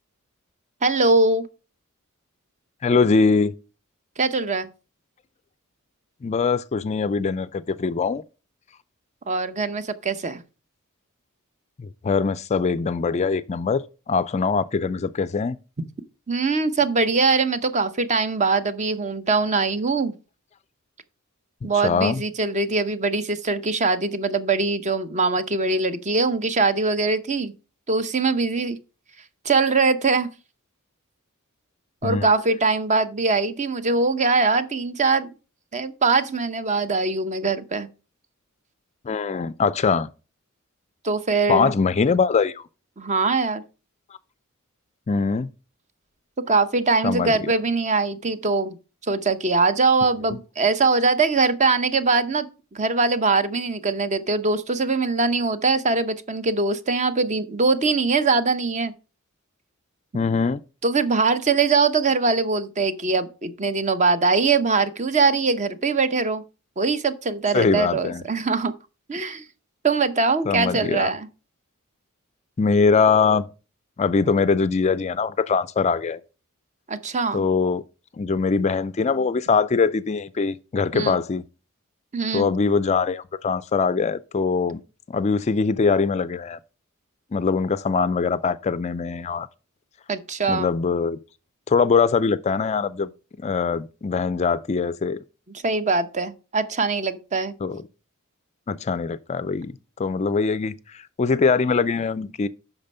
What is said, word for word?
Hello. Hello जी। क्या चल रहा है? बस कुछ नहीं, अभी डिनर करके फ्री हुआ हूँ। और घर में सब कैसे है? घर में सब एकदम बढ़िया, एक नंबर। आप सुनाओ, आपके घर में सब कैसे हैं? हम्म सब बढ़िया। अरे मैं तो काफी टाइम बाद अभी होम टाउन आई हूँ। बहुत अच्छा। बिजी चल रही थी, अभी बड़ी सिस्टर की शादी थी, मतलब बड़ी जो मामा की बड़ी लड़की है उनकी शादी वगैरह थी। तो उसी में बिजी चल रहे थे। और हम्म। काफी टाइम बाद भी आई थी, मुझे हो गया यार तीन चार नहीं, पांच महीने बाद आई हूँ मैं घर पे। हम्म, अच्छा। तो फिर पांच महीने बाद आई हो? हाँ यार। हम्म। तो काफी टाइम से समझ घर पे गया। भी नहीं आई थी, तो सोचा कि आ जाओ। अब हम्म। अब ऐसा हो जाता है कि घर पे आने के बाद ना घर वाले बाहर भी नहीं निकलने देते, और दोस्तों से भी मिलना नहीं होता है। सारे बचपन के दोस्त हैं यहाँ पे, दी- दो तीन ही है, ज्यादा नहीं है। हम्म। तो फिर बाहर चले जाओ तो घर वाले बोलते हैं कि अब इतने दिनों बाद आई है, बाहर क्यों जा रही है, घर पे ही बैठे रहो। वही सब चलता सही रहता है बात है। रोज। तुम बताओ क्या समझ चल रहा गया। है? मेरा अभी तो मेरे जो जीजा जी है ना, उनका ट्रांसफर आ गया है। अच्छा। तो जो मेरी बहन थी ना, वो अभी साथ ही रहती थी, यहीं पे ही घर के हम्म। पास ही। तो हम्म। अभी वो जा रहे हैं, उनका ट्रांसफर आ गया है, तो अभी उसी की ही तैयारी में लगे हुए हैं। मतलब उनका सामान वगैरह पैक करने में। और अच्छा। मतलब थोड़ा बुरा सा भी लगता है ना यार, अब जब अ, बहन जाती है ऐसे। सही बात है। अच्छा नहीं लगता है। तो अच्छा नहीं लगता है भाई। तो मतलब वही है कि उसी तैयारी में लगे हुए हैं उनकी।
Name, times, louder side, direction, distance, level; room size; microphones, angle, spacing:
voice 1, 0.8-1.4 4.2-4.7 9.3-10.4 16.3-20.1 21.6-27.5 27.9-28.8 29.4-30.3 32.0-35.3 35.7-37.9 41.0-41.7 43.0-43.6 46.5-48.8 49.0-58.9 60.8-66.4 66.8-68.7 69.1-69.4 69.8-71.3 76.9-77.5 80.9-81.2 82.1-82.5 90.1-90.7 95.6-97.5, right 4 dB, 35° right, 0.8 m, -22 dB
voice 2, 2.8-3.5 6.2-8.2 11.8-15.6 21.6-22.2 32.0-32.2 39.0-40.1 41.5-42.6 45.1-45.5 47.0-47.5 60.1-60.6 67.5-68.2 70.5-71.1 72.6-73.5 74.0-76.2 77.3-77.8 78.2-81.4 82.3-84.8 85.1-86.6 87.3-89.5 90.5-91.2 91.7-93.1 93.4-95.2 97.6-97.8 98.7-99.7 100.0-102.5, left 5 dB, 30° left, 0.4 m, -22 dB
8.7 x 6.1 x 5.5 m
head